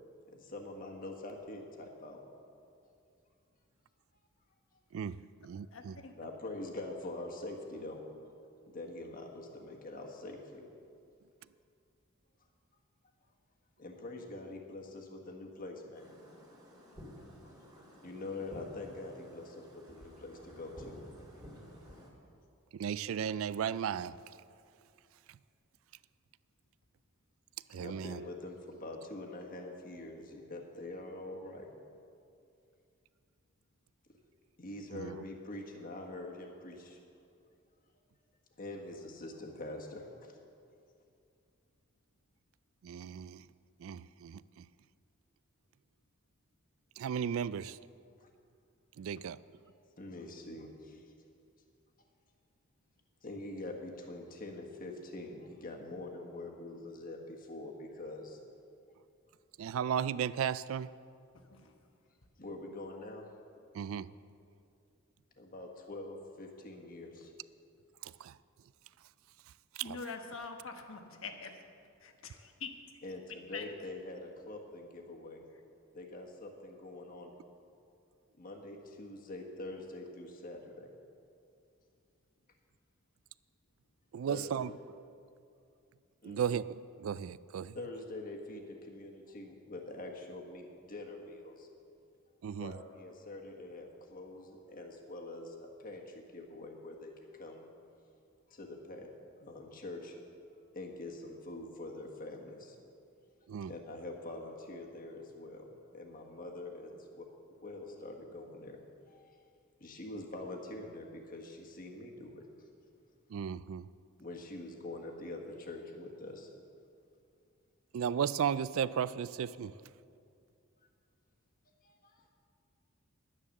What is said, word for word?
Insomma, mando sati typo. Mm. I think I praise God for our safety, though, that He allowed us to make it out safely. And praise God, He blessed us with a new place, man. You know that. I thank God He blessed us with a new place to go to. Make sure they're in their right mind. Amen. I've been with them for about two and a half years, yet they are all right. He's heard me preach, and I heard him preach, and his assistant pastor. Mm, mm, mm, mm. How many members did they got? Let me see. I think he got between ten and fifteen. He got more than where we was at before because... And how long he been pastoring? Where we going now? Mm-hmm. About twelve, fifteen years. Okay. You know that's all part of my dad. And today they had a clothing giveaway. They got something going on Monday, Tuesday, Thursday through Saturday. What's um? Go ahead. Go ahead. Go ahead. Thursday they feed the community with actual meat dinner meals. Mm-hmm. Friday and Saturday they have clothes as well as a pantry giveaway where they can come to the um, church and get some food for their families. Mm. And I have volunteered there as well. And my mother as well started going there. She was volunteering there because she seen me do it. Mm-hmm. When she was going at the other church with us. Now, what song is that, Prophetess Tiffany?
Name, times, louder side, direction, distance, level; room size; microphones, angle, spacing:
voice 1, 0.3-2.2 6.2-8.0 8.7-10.7 13.8-16.1 17.8-21.0 27.7-31.7 34.6-37.0 38.6-40.4 48.2-48.3 49.6-51.3 53.2-58.4 62.4-63.3 65.4-67.3 73.0-75.4 75.9-77.3 78.4-80.9 84.3-84.7 86.2-86.6 87.7-91.7 92.6-97.6 98.5-99.1 99.4-100.3 100.7-102.8 103.7-107.3 107.6-108.8 109.1-109.4 109.8-112.4 114.2-116.5 121.8-122.3, left 2 dB, 45° left, 1.5 m, -45 dB
voice 2, 4.9-6.0 22.7-24.1 27.7-28.2 35.0-35.2 42.8-43.4 43.8-44.7 47.0-47.8 49.0-49.4 59.6-60.9 63.7-64.1 68.0-68.3 69.8-70.0 84.1-84.7 86.2-87.8 92.4-92.7 103.5-103.7 113.3-113.9 117.9-119.7, right 8 dB, 75° right, 0.3 m, -35 dB
voice 3, 5.7-6.1 61.5-61.7 69.8-71.6 72.0-72.7 73.5-73.6, left 5 dB, 70° left, 1.2 m, -44 dB
sound 1, 15.9-22.1, equal, 20° right, 2.5 m, -53 dB
11.0 x 10.0 x 6.6 m
head